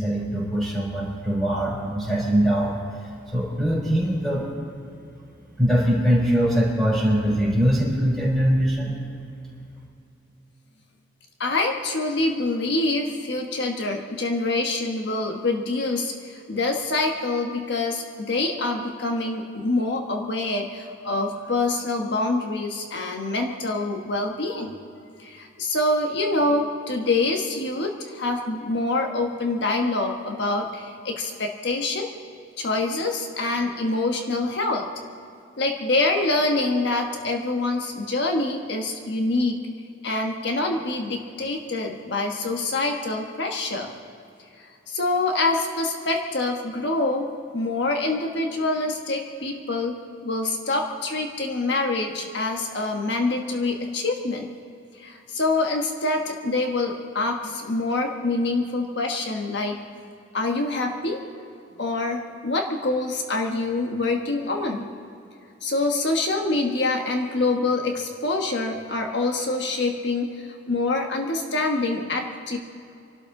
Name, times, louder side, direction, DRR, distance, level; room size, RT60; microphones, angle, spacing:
voice 1, 0.0-2.8 3.3-4.4 5.6-9.0, equal, 5° left, -7 dB, 4.7 m, -22 dB
voice 2, 11.4-24.8 25.2-32.1 32.6-34.9 35.6-39.6 40.0-43.9 44.6-47.3 47.5-50.0 50.2-54.5 54.9-59.8 60.3-61.2 61.8-64.9 65.6-72.6, left 2 dB, 65° left, 2 dB, 1.3 m, -25 dB
27.0 x 12.5 x 3.8 m, 2.5 s
head